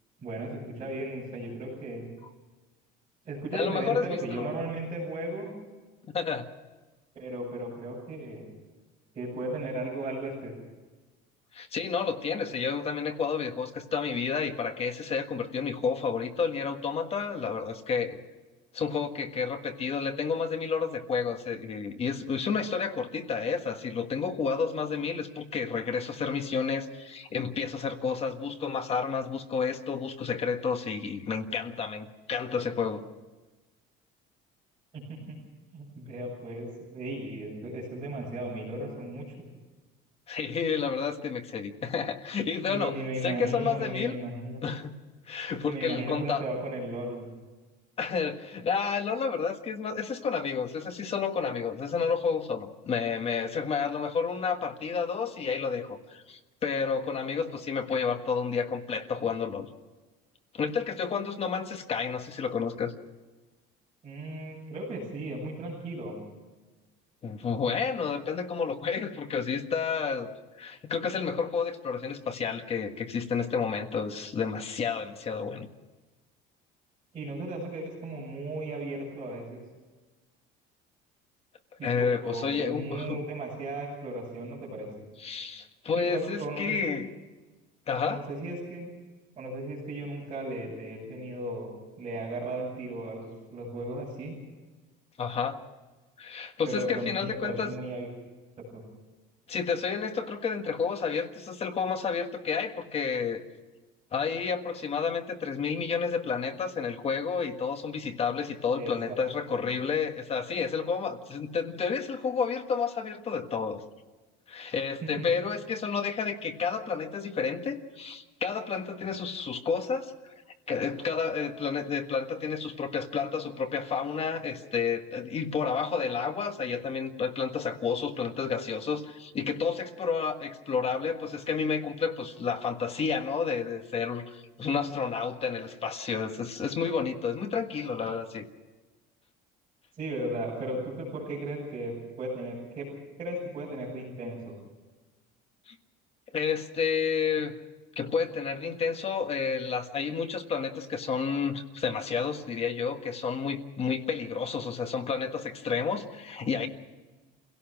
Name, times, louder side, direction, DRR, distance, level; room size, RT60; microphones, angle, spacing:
voice 1, 0.2-2.0 3.2-5.5 7.1-8.4 9.1-10.5 34.9-35.4 35.7-39.5 42.6-44.6 45.6-47.3 64.0-66.2 77.1-79.6 81.8-84.9 85.9-86.9 88.0-88.9 89.4-91.7 92.0-94.4 96.6-98.1 98.7-98.8 108.7-109.6 115.0-115.3 140.0-142.9 143.2-144.6, right 1 dB, 25° right, -7 dB, 7.6 m, -36 dB
voice 2, 3.5-4.5 6.1-6.5 11.5-18.2 18.7-33.0 40.3-44.2 44.6-44.9 45.3-46.4 48.0-59.7 60.5-62.9 67.2-70.3 70.6-75.7 81.8-83.2 85.2-87.1 87.9-88.2 95.2-95.6 96.2-97.7 99.5-103.4 104.1-113.8 114.5-120.3 120.7-138.5 145.7-145.8 146.3-147.5 147.9-156.7, left 6 dB, 30° left, 7 dB, 1.6 m, -30 dB
27.5 x 17.5 x 6.1 m, 1.2 s
cardioid pair, 165°, 21 cm